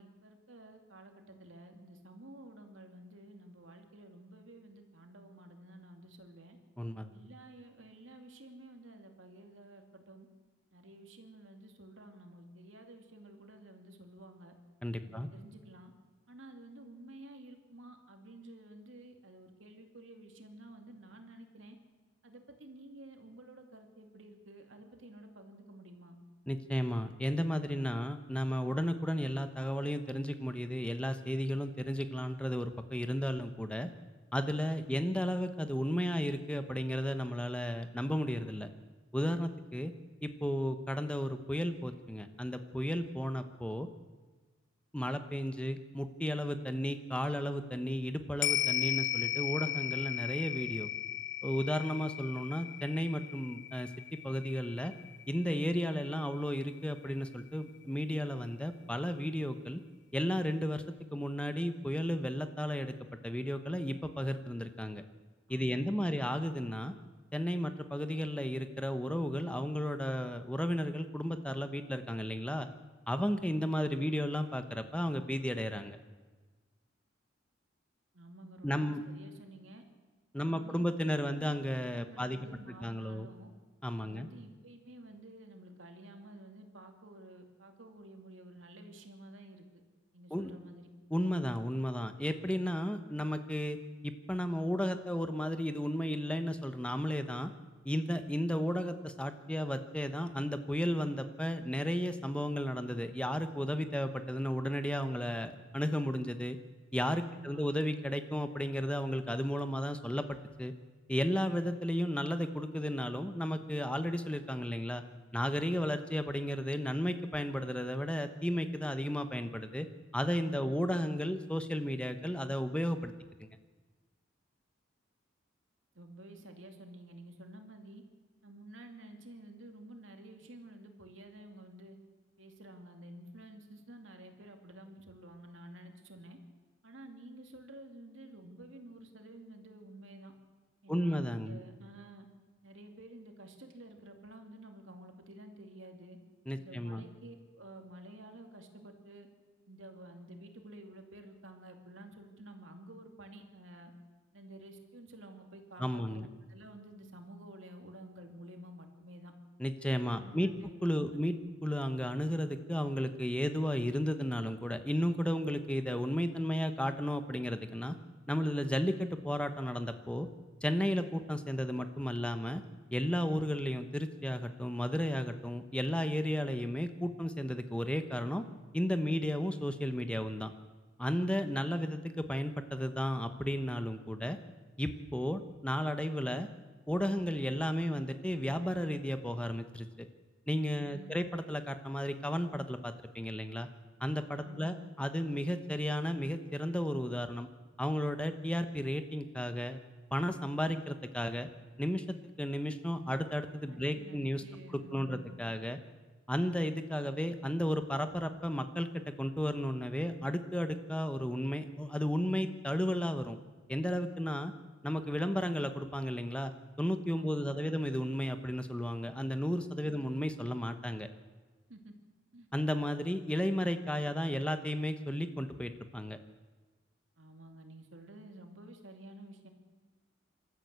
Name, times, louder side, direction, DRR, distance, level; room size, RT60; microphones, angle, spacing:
voice 1, 0.0-6.6 7.1-10.3 10.7-14.5 15.0-15.9 16.3-21.8 22.2-26.2 65.5-66.2 78.1-79.8 80.4-81.5 81.9-83.5 84.0-89.7 90.1-90.9 107.2-107.7 120.5-120.7 125.9-128.0 128.4-132.0 132.4-136.4 136.8-140.3 140.8-142.3 142.6-146.2 146.6-149.3 149.7-153.9 154.3-156.2 156.5-159.3 160.1-161.6 190.7-191.3 194.4-194.9 203.7-205.4 217.2-217.7 219.8-220.0 221.7-221.9 222.3-222.5 227.2-229.5, right 1 dB, 90° right, 4 dB, 2.7 m, -51 dB
voice 2, 6.8-7.1 14.8-15.3 26.5-33.9 34.3-38.7 39.1-39.9 40.2-43.9 44.9-50.9 51.4-53.9 54.2-54.9 55.3-59.8 60.1-62.9 63.2-65.0 65.5-66.9 67.3-72.7 73.1-76.0 78.6-79.0 80.3-82.4 82.8-83.3 83.8-84.3 90.3-90.5 91.1-93.8 94.0-97.5 97.8-106.6 106.9-110.7 111.1-115.0 115.3-119.9 120.1-123.1 123.4-123.5 140.9-141.6 146.5-147.0 155.8-156.3 159.6-160.5 160.8-161.4 161.6-167.9 168.3-170.3 170.6-172.6 172.9-178.4 178.7-180.5 181.0-184.4 184.8-186.5 186.9-190.1 190.5-193.7 194.0-197.5 197.8-199.8 200.1-201.5 201.8-202.0 202.4-204.4 204.9-205.8 206.3-213.4 213.7-214.5 214.8-216.5 216.8-221.1 222.5-226.2, equal, 5° left, 8 dB, 1.0 m, -33 dB
sound 1, 48.4-57.0 57.3-57.4, left 12 dB, 60° left, 0.8 m, -36 dB
26.5 x 13.5 x 8.2 m, 1.3 s
head